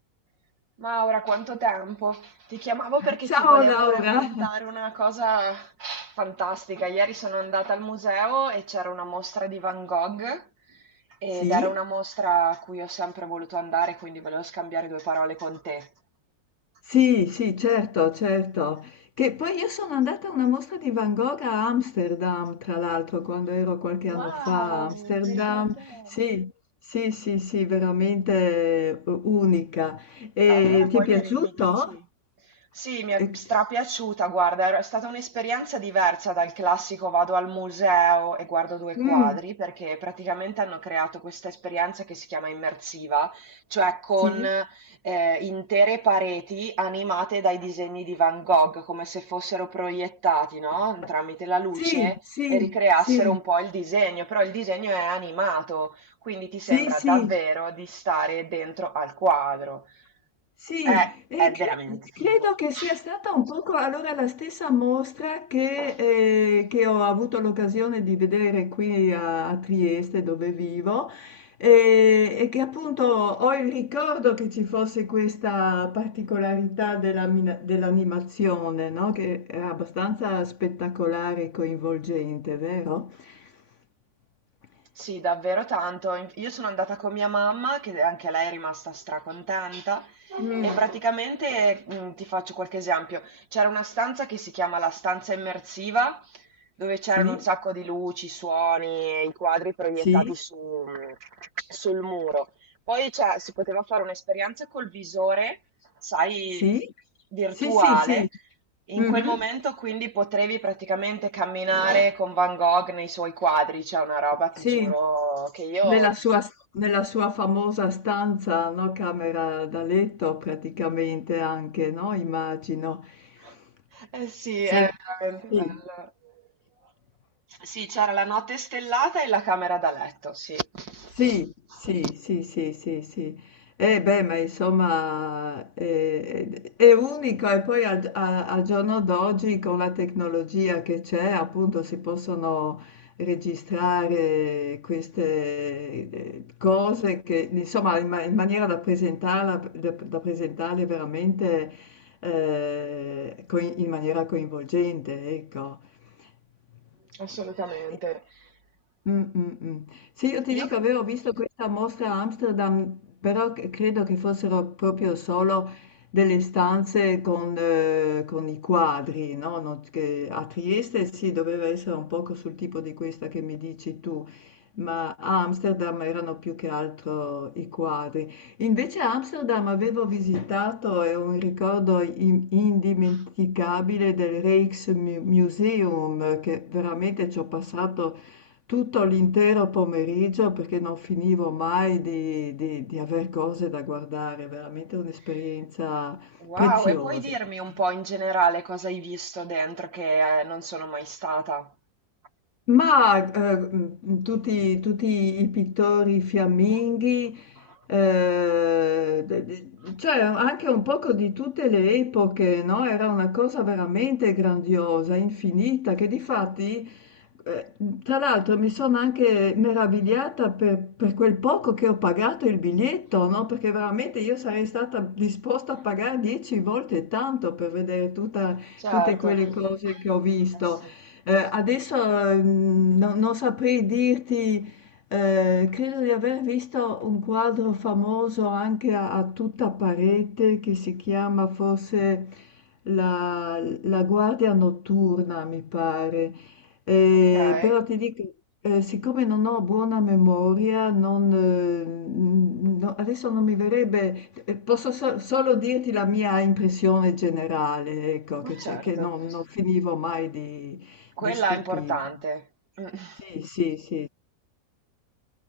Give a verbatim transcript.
Maura, quanto tempo! Ti chiamavo perché ti Ciao volevo Laura! raccontare una cosa fantastica. Ieri sono andata al museo e c'era una mostra di Van Gogh ed era Sì? una mostra a cui ho sempre voluto andare, quindi volevo scambiare due parole con te. Sì, sì, certo, certo. Che poi io sono andata a una mostra di Van Gogh a Amsterdam, tra l'altro, quando ero qualche anno fa a Wow, pensa a Amsterdam. te. Sì, sì, sì, sì, veramente eh, unica. E Davvero, ti è poi me ne, mi dici? piaciuto? Sì, mi è E- strapiaciuta, guarda, è stata un'esperienza diversa dal classico vado al museo e guardo due mm, quadri, perché praticamente hanno creato questa esperienza che si chiama immersiva, cioè con sì? eh, intere pareti animate dai disegni di Van Gogh, come se fossero proiettati, no? Tramite la Sì, luce e sì, ricreassero un sì, po' il disegno, però il disegno è animato, quindi ti sì, sembra sì. davvero di stare dentro al quadro. Sì, È, e è cre- veramente credo figo. che sia stata un poco allora la stessa mostra che, eh, che ho avuto l'occasione di vedere qui a, a Trieste, dove vivo, e, e che appunto ho il ricordo che ci fosse questa particolarità della mina- dell'animazione, no? Che è abbastanza spettacolare e coinvolgente, vero? Sì, davvero tanto. In- Io sono andata con mia mamma, che anche lei è rimasta stracontenta, e Mm, praticamente mm, ti faccio qualche esempio. C'era una stanza che si chiama la stanza immersiva, dove c'erano un sì, sacco di luci, suoni e i quadri proiettati sì, su- sul muro. Poi c'è- si poteva fare un'esperienza col visore, sai, sì, sì, sì, virtuale. sì. In quel Mhm. momento quindi potevi praticamente camminare con Van Gogh nei suoi quadri, c'è una roba, ti Sì, giuro, che nella io... sua, nella sua famosa stanza, no, camera da letto praticamente anche, no? Immagino. Eh sì, è Sì, veramente sì, bello. Sì, c'era la notte stellata e la camera da letto, sì. sì, sì, sì, sì, sì, sì. Eh beh, ma insomma è, è unico e poi al, a- al giorno d'oggi con la tecnologia che c'è, appunto, si possono registrare queste eh, cose che, insomma, in, ma- in maniera da presentarla, da, da presentarle veramente eh, coi- in maniera coinvolgente, ecco. Assolutamente. Mm, mm, mm. Sì, io ti Io... dico, avevo visto questa mostra a Amsterdam, però c- credo che fossero proprio solo delle stanze con, eh, con i quadri, no? Non- che a Trieste sì, doveva essere un poco sul tipo di questa che mi dici tu, ma a Amsterdam erano più che altro i quadri. Invece a Amsterdam avevo visitato, è un ricordo in- indimenticabile del Rijksmuseum, che veramente ci ho passato tutto l'intero pomeriggio perché non finivo mai di, di- di aver cose da guardare, veramente un'esperienza Wow, e puoi preziosa. dirmi un po' in generale cosa hai visto dentro che eh, non sono mai stata? Ma eh, mh, tutti, tutti i pittori fiamminghi, eh, d- d- cioè anche un poco di tutte le epoche, no? Era una cosa veramente grandiosa, infinita, che difatti, eh, tra l'altro, mi sono anche meravigliata per, per quel poco che ho pagato il biglietto, no? Perché veramente io sarei stata disposta a pagare dieci volte tanto per vedere tutta- tutte Certo, quelle cose che ho eh visto. sì. Eh, adesso ehm, no- non saprei dirti, eh, credo di aver visto un quadro famoso anche a, a tutta parete che si chiama forse La, la Guardia Notturna, mi pare. Ok, Eh, però ti dico, eh, siccome non ho buona memoria, non, eh, no- adesso non mi verrebbe, eh, posso so- solo dirti la mia impressione generale, ecco, ma che, c'è- che certo, non, non finivo mai di di quella è stupirmi. importante. Mm. Sì, sì, sì.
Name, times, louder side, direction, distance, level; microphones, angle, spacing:
voice 1, 0.8-10.4 11.2-15.9 24.1-26.0 30.5-31.2 31.9-32.0 32.8-52.2 52.5-55.9 56.3-59.8 60.8-61.1 61.4-62.0 62.8-62.9 65.8-65.9 85.0-96.2 96.8-101.1 101.7-102.4 102.9-105.6 106.0-106.6 107.3-108.3 108.9-116.1 123.4-123.5 123.9-126.1 127.6-131.3 157.2-158.2 160.5-160.7 196.4-201.7 228.8-229.3 247.3-247.7 258.4-259.1 261.2-262.4 262.8-263.2, right 4 dB, 85° right, 3.4 m, -26 dB
voice 2, 3.3-4.5 11.3-11.7 16.9-26.5 26.9-32.0 33.2-33.4 39.0-39.4 44.2-44.5 51.8-52.7 53.1-53.4 56.7-57.3 60.6-61.0 61.3-83.4 90.4-90.8 97.2-97.4 100.0-100.3 106.6-106.9 107.6-108.3 109.0-109.4 114.6-114.9 115.8-116.5 116.7-123.1 124.7-124.9 125.5-125.8 131.2-131.5 131.8-133.4 133.8-151.9 152.2-155.8 157.9-158.0 159.1-165.9 166.1-174.5 174.8-188.4 188.7-196.3 196.6-197.2 202.7-207.5 207.9-217.1 217.5-234.8 235.1-242.5 242.9-246.5 246.9-248.3 248.6-262.0 263.2-264.1, left 7 dB, 60° left, 0.9 m, -24 dB
omnidirectional pair, 1.9 m